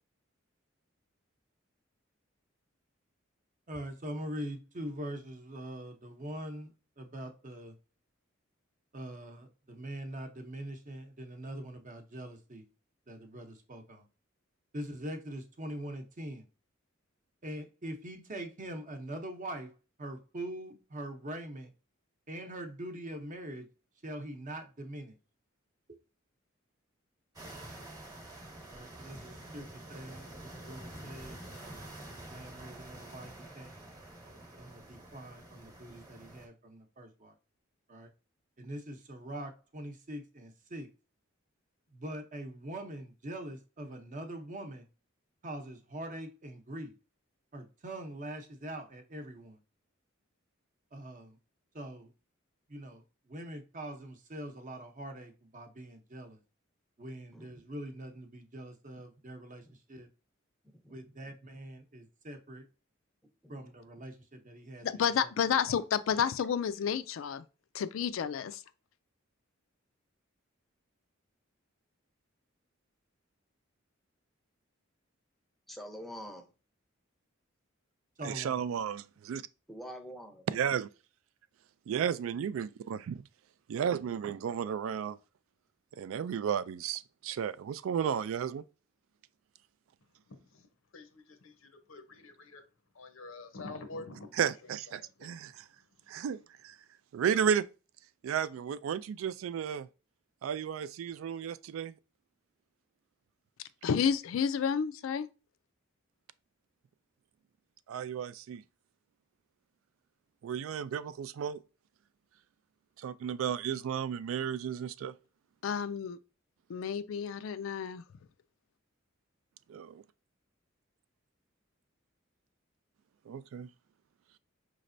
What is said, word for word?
All right, so I'm gonna read two verses. Uh, the one about the uh, the man not diminishing, then another one about jealousy that the brother spoke on. This is Exodus twenty-one and ten. And if he take him another wife, her food, her raiment, and her duty of marriage, shall he not diminish? Right, and this is Sirach twenty-six and six. But a woman jealous of another woman causes heartache and grief. Her tongue lashes out at everyone. Um, so, you know, women cause themselves a lot of heartache by being jealous when there's really nothing to be jealous of. Their relationship with that man is separate from the relationship that he has. But that, but that's a, but that's a woman's nature, to be jealous. Shalom. Hey, Shalom. Is this Wagwan? Yasmin. Yasmin, you've been going. Yasmin been going around in everybody's chat. What's going on, Yasmin? Priest, we just need you to put read it, reader on your uh, soundboard. Read it, read it. Yasmin, weren't you just in uh, I U I C's room yesterday? Who's whose room? Sorry. I U I C. Were you in Biblical Smoke talking about Islam and marriages and stuff? Um, maybe, I don't know. No. Okay.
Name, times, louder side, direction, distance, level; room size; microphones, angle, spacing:
voice 1, 3.7-7.7 8.9-12.6 13.1-14.0 14.7-16.4 17.4-19.7 20.0-21.7 22.3-23.7 24.0-25.2 25.9-26.0 28.7-33.8 34.6-37.3 37.9-38.1 38.6-40.9 41.9-44.9 45.4-46.9 47.5-49.6 50.9-51.4 51.7-52.1 52.7-56.4 57.0-60.1 60.9-62.7 63.5-65.3 65.7-65.8 78.2-78.6, right 1 dB, 40° right, 0.7 m, -43 dB
sound 1, 27.4-36.5, right 1 dB, 20° right, 1.0 m, -48 dB
voice 2, 64.8-67.4 67.7-68.6 103.8-105.3 115.6-116.2 116.7-118.0, left 7 dB, 75° left, 0.4 m, -30 dB
voice 3, 75.7-76.5 79.7-80.4, equal, ahead, 0.6 m, -45 dB
voice 4, 78.2-79.4 80.5-80.9 81.9-83.2 83.7-85.2 85.9-88.6 94.4-95.7 96.1-96.4 96.6-96.8 97.1-97.7 98.2-99.9 100.4-101.9 107.9-108.6 110.4-111.6 113.0-115.1 119.7-120.0 123.3-123.7, right 8 dB, 75° right, 0.3 m, -33 dB
voice 5, 90.3-90.7 90.9-92.6 92.9-94.3 95.0-95.3 96.0-96.1, left 3 dB, 90° left, 0.8 m, -47 dB
5.0 x 3.2 x 2.6 m
head